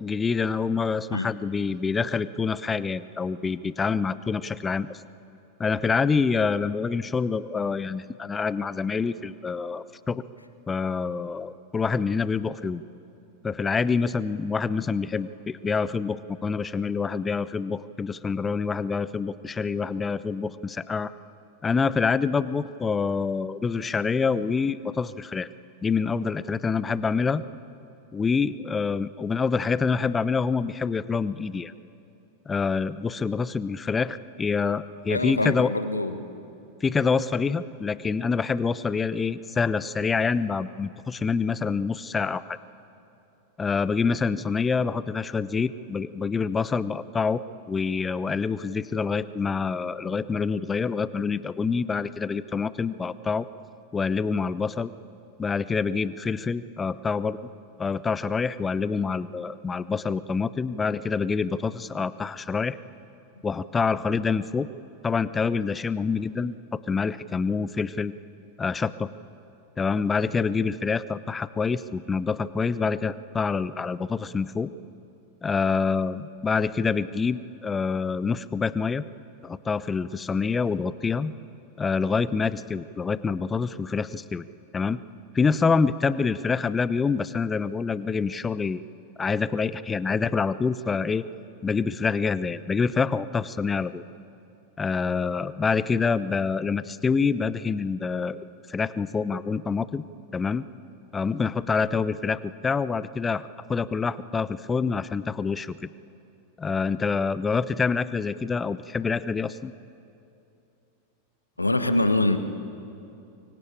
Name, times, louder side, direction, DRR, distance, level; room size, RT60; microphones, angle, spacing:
voice 1, 0.0-5.0 5.6-10.2 10.7-12.8 13.4-21.1 21.6-25.5 25.8-27.4 28.1-31.7 32.5-35.7 36.8-42.6 43.6-47.4 47.7-53.5 53.9-54.9 55.4-57.4 57.8-62.8 63.4-64.7 65.0-68.1 68.6-69.1 69.8-74.7 75.4-79.0 79.4-81.3 81.8-84.4 84.7-85.0 85.3-88.8 89.2-91.2 91.6-94.0 94.8-100.0 100.3-100.6 101.1-105.9 106.6-109.7, left 5 dB, 15° left, 17 dB, 0.6 m, -26 dB
voice 2, 35.1-36.3 111.6-112.4, left 2 dB, 85° left, 10 dB, 1.4 m, -24 dB
24.5 x 24.0 x 8.7 m, 2.8 s
figure-of-eight pair, 90°, 0 cm